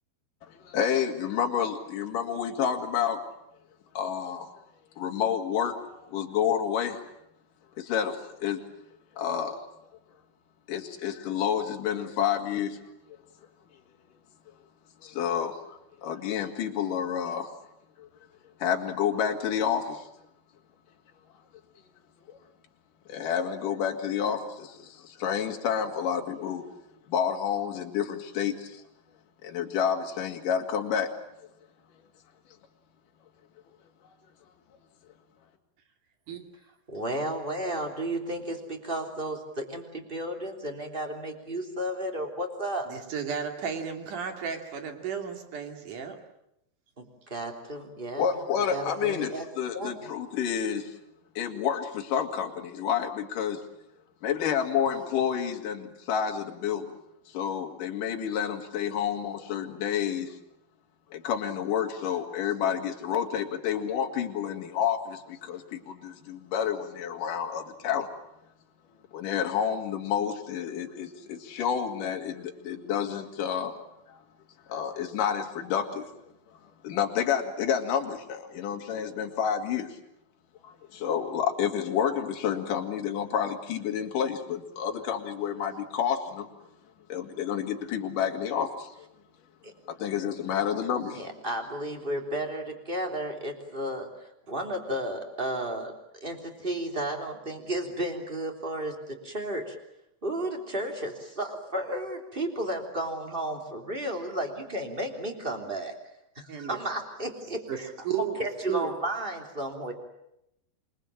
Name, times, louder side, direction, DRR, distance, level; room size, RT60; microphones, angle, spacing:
voice 1, 0.5-3.2 4.0-4.5 5.0-5.8 6.1-7.0 7.8-8.6 9.2-9.6 10.7-12.8 15.0-17.5 18.0-18.1 18.6-20.1 22.3-22.4 23.1-26.7 27.1-28.8 29.4-31.1 48.2-50.9 51.4-53.6 54.2-56.9 57.3-60.3 61.1-68.1 69.1-73.7 74.1-74.2 74.7-76.1 76.8-80.0 80.6-86.5 87.1-88.9 89.9-91.2, left 8 dB, 55° left, 3 dB, 3.5 m, -29 dB
voice 2, 36.9-42.9 47.0-49.5 49.7-50.1 54.7-55.1 89.6-89.7 91.1-95.9 96.2-99.7 100.2-105.9 106.3-107.9 108.1-109.9, right 1 dB, 15° right, 4 dB, 2.7 m, -33 dB
voice 3, 42.9-46.2 106.5-106.8 107.7-107.8 108.0-108.9, right 7 dB, 50° right, 4 dB, 3.8 m, -33 dB
28.0 x 22.5 x 8.7 m, 0.82 s
omnidirectional pair, 4.9 m